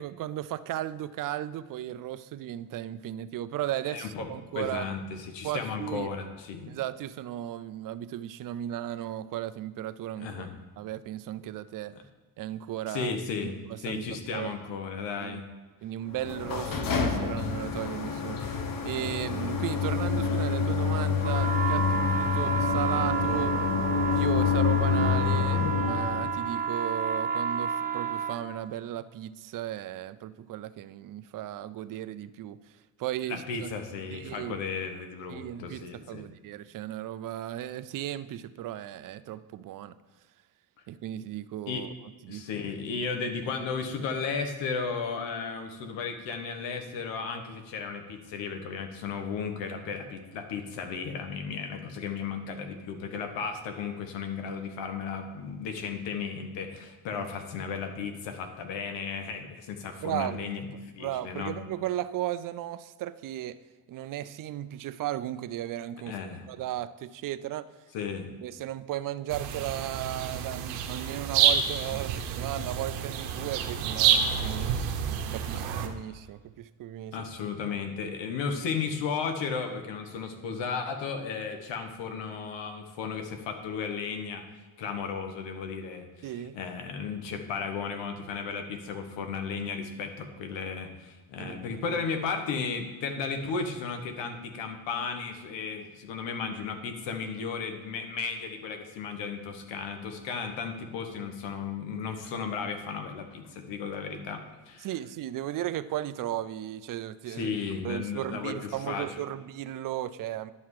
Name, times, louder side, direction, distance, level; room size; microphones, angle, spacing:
voice 1, 0.0-4.8 5.4-6.1 6.7-10.5 10.8-11.9 12.4-13.2 13.7-14.1 14.3-14.5 15.2-15.4 15.8-23.5 24.1-32.6 33.0-33.7 34.1-34.6 35.3-39.9 40.9-41.9 42.2-42.4 57.1-57.3 60.0-60.4 61.0-63.6 63.9-67.7 68.4-74.8 75.3-77.2 86.2-86.6 91.4-91.6 104.8-107.6 107.8-110.5, right 12 dB, 45° right, 0.5 m, -35 dB
voice 2, 3.9-4.3 4.5-6.7 10.2-10.5 12.9-13.5 13.8-15.4 33.2-36.3 41.7-41.9 42.3-60.6 60.9-61.5 66.1-66.4 67.9-68.3 77.1-84.4 84.8-104.9 107.3-109.1, left 5 dB, 70° left, 1.4 m, -34 dB
sound 1, 16.1-26.5, left 6 dB, 45° left, 1.1 m, -27 dB
sound 2, 21.2-28.4, right 6 dB, 20° right, 1.0 m, -30 dB
sound 3, 69.3-75.9, right 8 dB, 85° right, 1.0 m, -28 dB
10.5 x 5.6 x 4.8 m
supercardioid pair, 85°, 45 cm